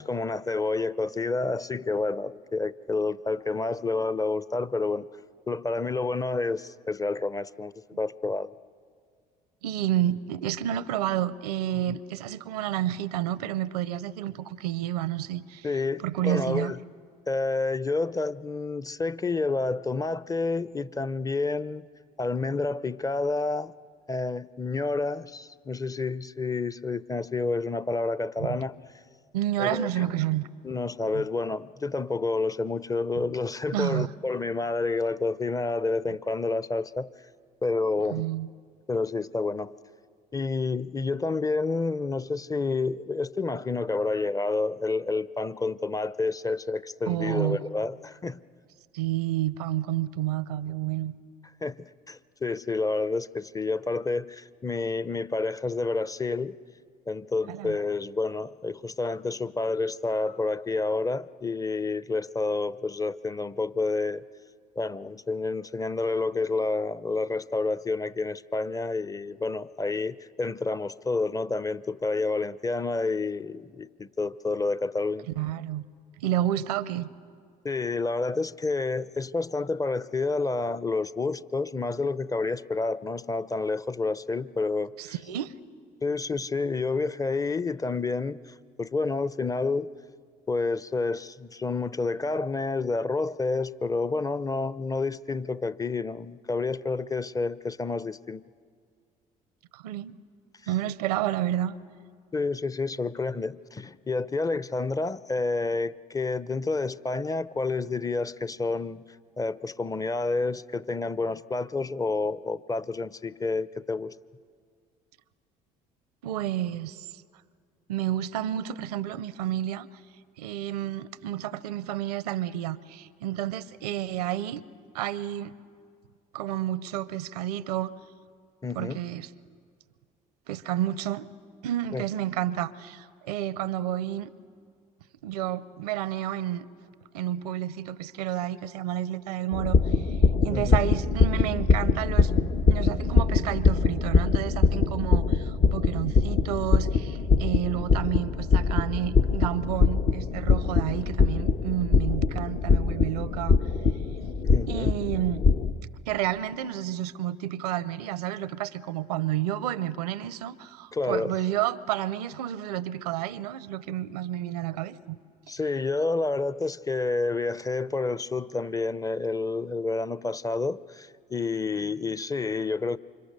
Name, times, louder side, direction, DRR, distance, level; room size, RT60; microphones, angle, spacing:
voice 1, 0.0-5.1 5.5-8.5 11.9-12.0 15.6-16.8 17.3-21.9 22.2-23.7 24.1-28.7 29.6-30.0 30.6-37.1 37.6-38.2 38.9-39.7 40.3-48.4 51.6-51.8 52.1-56.6 57.1-64.2 64.8-75.3 77.6-85.1 86.0-88.4 88.8-89.9 90.5-98.4 102.3-109.1 109.4-114.1 128.6-129.0 131.9-132.0 140.5-140.8 154.5-154.9 160.9-161.3 165.5-173.0, left 3 dB, 20° left, 17 dB, 0.7 m, -29 dB
voice 2, 9.6-15.7 16.0-16.7 28.4-28.6 29.3-30.5 31.0-31.2 33.7-34.1 38.1-38.5 47.1-47.7 48.9-51.1 57.5-57.8 75.4-75.9 76.2-77.1 85.0-85.5 99.7-100.2 100.7-101.7 116.2-117.2 117.9-119.9 120.4-124.6 124.9-125.5 126.3-127.9 128.7-129.3 130.5-131.3 131.6-134.3 135.2-136.7 137.1-140.2 140.4-142.3 142.7-153.6 154.7-155.4 156.1-165.2 165.5-165.6, right 12 dB, 85° right, 17 dB, 0.7 m, -30 dB
sound 1, 139.5-155.7, left 4 dB, 55° left, 1.3 m, -23 dB
28.5 x 25.5 x 6.7 m, 2.1 s
hypercardioid pair, 65°, 19 cm